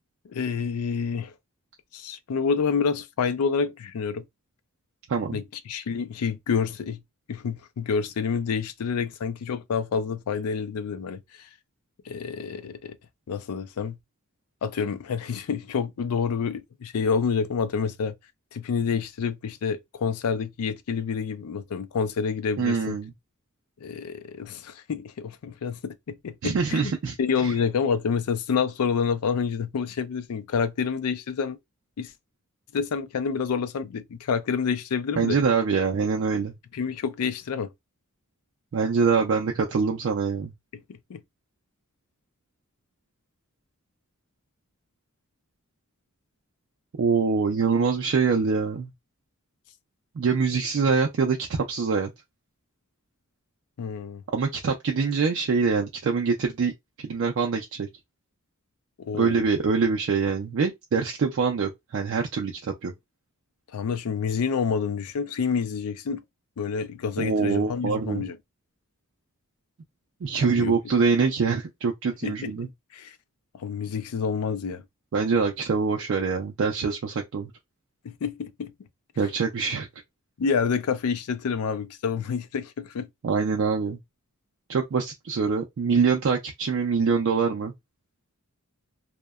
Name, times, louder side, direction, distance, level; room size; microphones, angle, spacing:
voice 1, 0.2-1.3 1.9-4.2 5.3-7.0 7.3-11.5 12.1-13.0 13.3-14.0 14.6-18.2 18.5-23.0 23.8-26.9 27.2-31.6 32.0-32.1 32.7-35.4 36.7-37.7 40.9-41.2 53.8-54.2 59.0-59.5 63.7-66.2 66.6-68.4 70.4-70.7 72.2-72.7 72.9-73.2 73.5-74.8 78.0-78.7 80.4-83.1, left 6 dB, 90° left, 0.4 m, -28 dB
voice 2, 5.1-5.4 22.6-23.1 26.4-27.2 27.4-27.5 35.2-36.5 38.7-40.5 47.0-48.9 50.2-52.1 54.3-56.7 57.0-57.9 59.1-62.9 67.2-68.3 70.2-72.7 75.1-77.5 79.2-79.9 83.2-84.0 84.7-87.7, right 5 dB, 60° right, 0.4 m, -24 dB
2.7 x 2.1 x 2.2 m
head